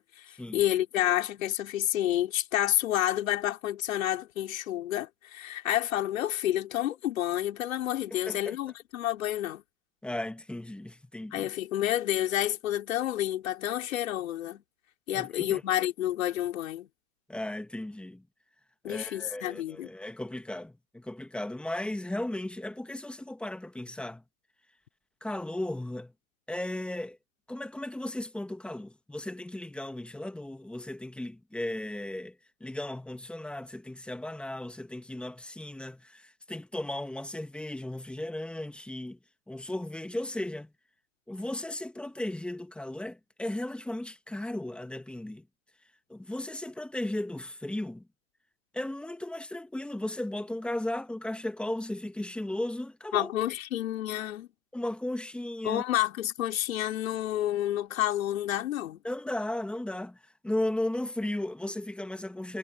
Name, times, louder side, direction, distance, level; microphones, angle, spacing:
voice 1, 0.0-9.6 11.3-14.6 15.1-16.9 18.8-19.9 53.1-54.5 55.6-59.0, left 13 dB, 75° left, 4.3 m, -29 dB
voice 2, 8.1-8.6 10.0-11.5 15.1-15.6 17.3-18.2 18.8-24.2 25.2-26.1 26.5-27.2 27.5-32.3 32.6-39.2 39.5-40.7 41.3-45.4 46.1-48.1 48.7-53.3 54.7-55.8 59.0-60.2 60.4-62.6, left 1 dB, 5° left, 1.6 m, -35 dB
hypercardioid pair, 140°, 41 cm